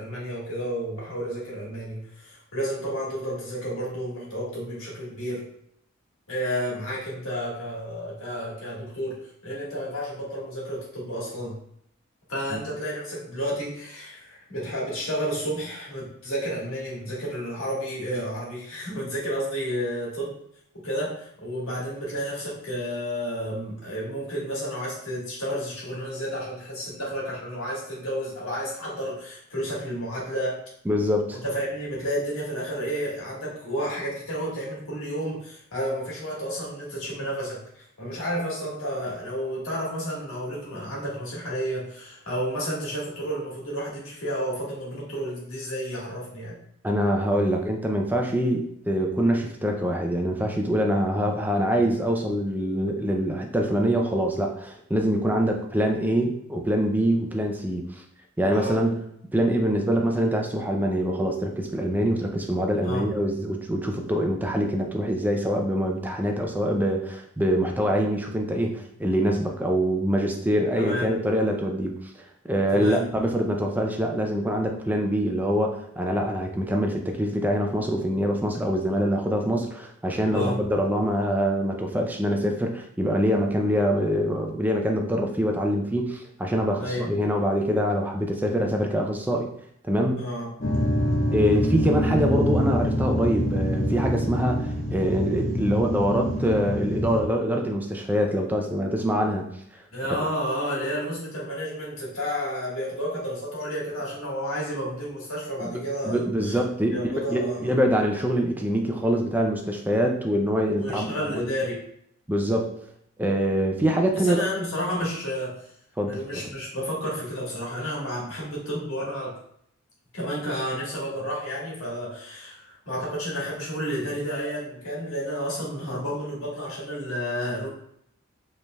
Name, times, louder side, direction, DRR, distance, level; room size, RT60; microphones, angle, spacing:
voice 1, 0.0-5.4 6.3-11.6 12.3-20.3 20.7-30.6 31.3-46.6 58.5-58.8 62.8-63.1 70.7-71.1 72.7-73.1 80.3-80.6 86.8-87.1 90.2-90.5 99.9-106.6 106.9-107.8 110.8-111.8 114.1-115.7 116.0-119.4 120.1-127.7, equal, 80° left, -5 dB, 1.6 m, -31 dB
voice 2, 30.9-31.4 46.8-58.0 58.4-59.0 59.3-72.1 72.5-89.5 89.8-90.2 91.3-99.5 105.6-111.5 112.3-112.8 113.2-114.4 116.0-116.2, equal, 10° right, 2 dB, 0.4 m, -24 dB
sound 1, 90.6-97.2, equal, 35° left, 0.7 m, -25 dB
5.1 x 3.3 x 2.3 m, 0.70 s
head